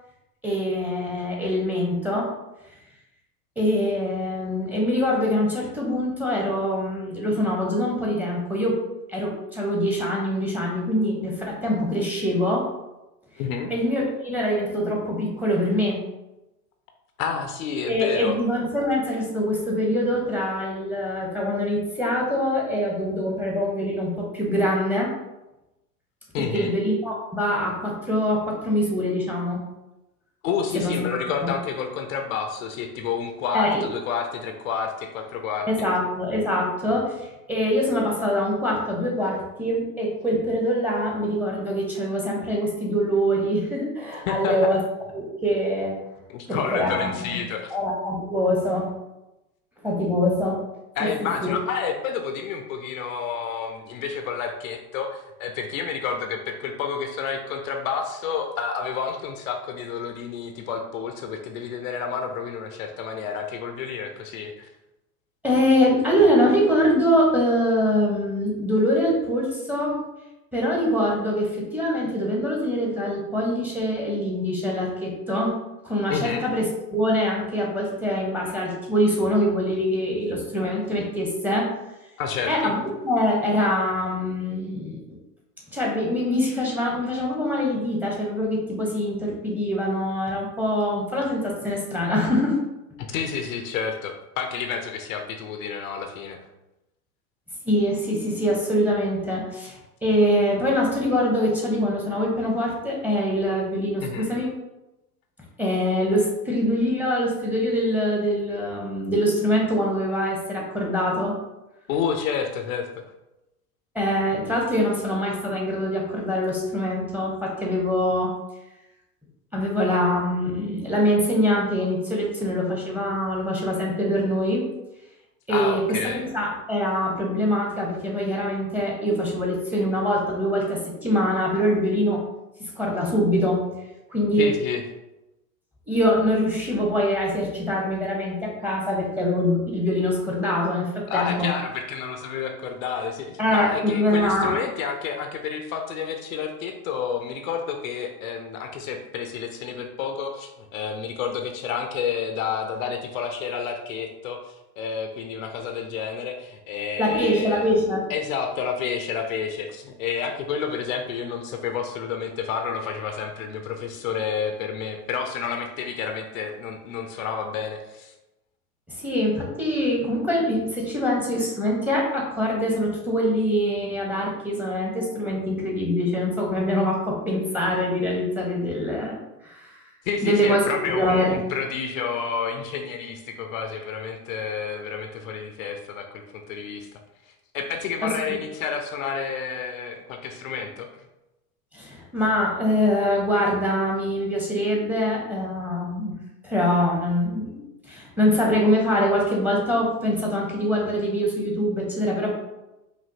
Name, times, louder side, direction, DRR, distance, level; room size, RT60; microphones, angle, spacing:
voice 1, 0.4-2.3 3.6-8.7 9.1-12.6 13.7-16.0 17.9-25.1 26.5-29.6 30.7-31.5 33.5-33.8 35.7-37.1 37.5-44.8 45.1-46.0 46.5-47.4 47.7-48.9 49.8-50.6 51.0-51.5 65.4-70.0 70.5-75.5 75.8-76.7 76.9-81.7 82.5-85.0 85.7-92.6 97.6-104.5 105.6-111.3 113.9-118.3 119.5-124.7 125.5-132.2 132.6-133.6 134.1-134.5 135.9-141.5 143.4-144.6 157.0-158.0 169.0-179.2 179.4-179.7 180.2-180.6 181.0-181.4 188.0-188.1 191.7-196.1 196.4-202.3, equal, 5° right, -2 dB, 0.9 m, -24 dB
voice 2, 13.4-13.7 17.2-18.4 26.3-26.7 30.4-35.7 44.3-44.6 46.3-47.8 51.0-64.7 76.1-76.5 82.2-82.7 93.0-96.4 104.0-104.3 111.9-112.9 125.5-126.3 134.4-134.8 141.1-157.6 158.1-168.1 180.0-186.9 187.5-190.9, left 6 dB, 60° left, 5 dB, 0.6 m, -30 dB
5.0 x 2.6 x 2.7 m, 0.96 s
hypercardioid pair, 95°, 46 cm